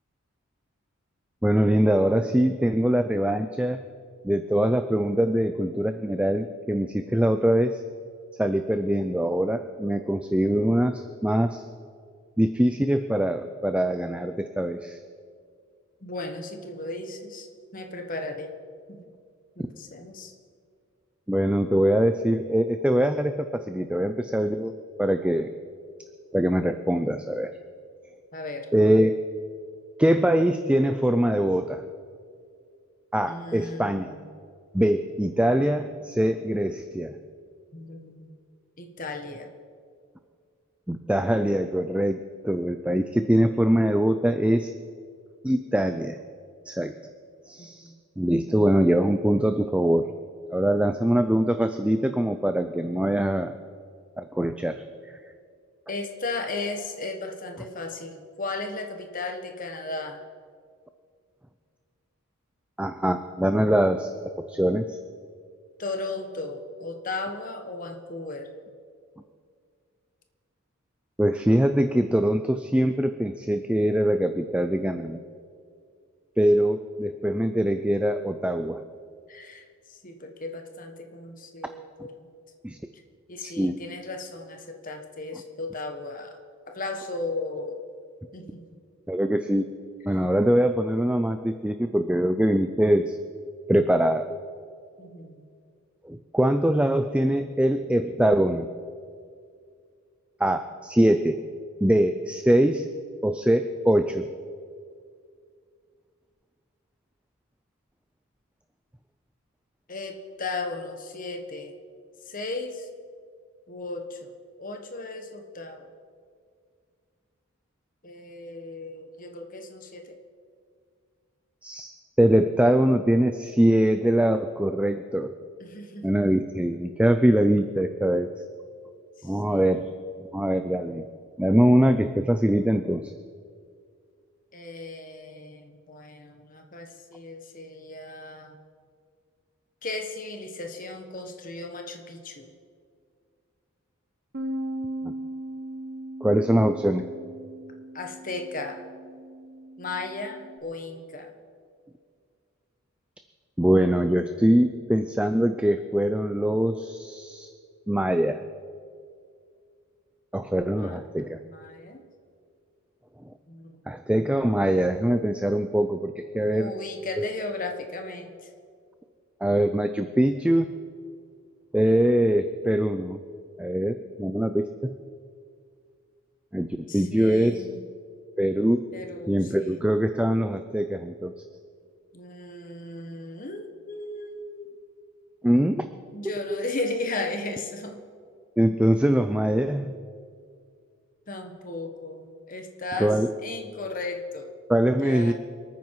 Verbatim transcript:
Bueno, Linda, ahora sí tengo la revancha de todas las preguntas de cultura general que me hiciste la otra vez. Salí perdiendo. Ahora me conseguí unas más difíciles para, para ganarte esta vez. Bueno, si tú lo dices, me prepararé. Empecemos. Bueno, te voy a decir, eh, te voy a dejar esta facilita. Voy a empezar yo para que, para que me respondas. A ver. A ver. Eh, ¿qué país tiene forma de bota? A, España. mm, B, Italia. C, Grecia. Italia. Italia, correcto. El país que tiene forma de bota es Italia. Exacto. Listo, bueno, llevas un punto a tu favor. Ahora lánzame una pregunta facilita como para que no vayas a, a corchar. Esta es, es bastante fácil. ¿Cuál es la capital de Canadá? Ajá, dame las, las opciones. ¿Toronto, Ottawa o Vancouver? Pues fíjate que Toronto siempre pensé que era la capital de Canadá, pero después me enteré que era Ottawa. Sí, porque es bastante conocido Toronto. Y sí, Sí. tienes razón, aceptaste, es Ottawa. Aplauso. Claro que sí. Bueno, ahora te voy a poner una más difícil porque veo que viniste preparada. ¿Cuántos lados tiene el heptágono? A, siete, B, seis o C, ocho. Heptágono, siete, seis u ocho. Ocho es octavo. Eh, yo creo que son siete. El heptágono tiene siete lados, correcto. Bueno, viste, está afiladita esta vez. Vamos a ver, Sí. vamos a ver, dale. Dame una que esté facilita entonces. Eh, bueno, una fácil sería... ¿Qué civilización construyó Machu Picchu? ¿Cuáles son las opciones? ¿Azteca, Maya o Inca? Bueno, yo estoy pensando que fueron los mayas o fueron los Ma- aztecas. Mayas. Mm. Azteca o maya, déjame pensar un poco porque es que a ver, Ubícate geográficamente. a ver, Machu Picchu, eh, Perú, ¿no? A ver, dame una pista. Machu Picchu es Sí, Perú y Perú, en Perú sí. creo que estaban los aztecas entonces. Mm, ¿Mm? yo no diría eso. Entonces los mayas, Tampoco. Estás ¿cuál, incorrecto. ¿cuáles me Ya, dijiste?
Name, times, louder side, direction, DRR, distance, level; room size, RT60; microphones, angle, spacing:
voice 1, 1.4-3.8 4.2-7.7 8.4-11.6 12.4-15.0 21.3-23.3 23.7-25.5 26.3-27.5 28.7-29.1 30.0-31.8 33.1-34.1 34.7-37.2 40.9-44.7 45.4-46.2 46.7-46.9 47.5-50.0 50.5-53.5 54.2-54.8 62.8-64.1 64.5-65.0 71.2-75.2 76.4-78.8 82.6-82.8 83.4-83.8 89.1-89.7 90.0-93.2 93.7-94.2 96.0-98.7 100.4-101.4 101.8-102.9 103.2-104.3 121.6-121.9 122.2-125.3 126.0-128.3 129.2-129.9 130.3-131.0 131.4-133.1 146.2-147.0 153.6-157.5 157.9-158.4 160.3-161.4 163.9-166.7 167.2-167.3 169.4-170.7 171.7-173.2 173.6-174.9 176.5-176.7 176.9-177.6 178.4-178.8 179.3-181.3 185.4-185.8 186.5-186.6 188.6-189.9 193.0-193.3 194.7-195.3, right 1 dB, 5° right, 8 dB, 0.4 m, -23 dB
voice 2, 16.0-18.5 18.9-19.0 19.6-20.3 28.3-28.7 33.3-34.2 37.7-38.4 38.8-39.5 47.6-48.0 55.9-60.2 65.8-68.5 79.3-82.3 83.3-86.4 86.7-87.8 88.3-88.6 89.3-89.4 90.1-90.2 95.0-95.4 109.9-111.7 112.2-112.9 113.7-114.3 114.6-115.9 118.0-120.2 125.6-126.2 129.2-129.8 134.5-138.6 139.8-142.5 147.9-148.8 149.8-151.3 160.8-162.0 163.5-163.8 166.5-168.5 176.9-177.8 178.9-179.8 182.1-184.8 186.1-188.0 191.3-193.1 193.4-194.6 195.0-195.3, left 2 dB, 35° left, 5 dB, 1.3 m, -36 dB
Bass guitar, 144.3-150.6, right 1 dB, 50° right, 1.1 m, -38 dB
26.5 x 9.4 x 4.7 m, 2.2 s
head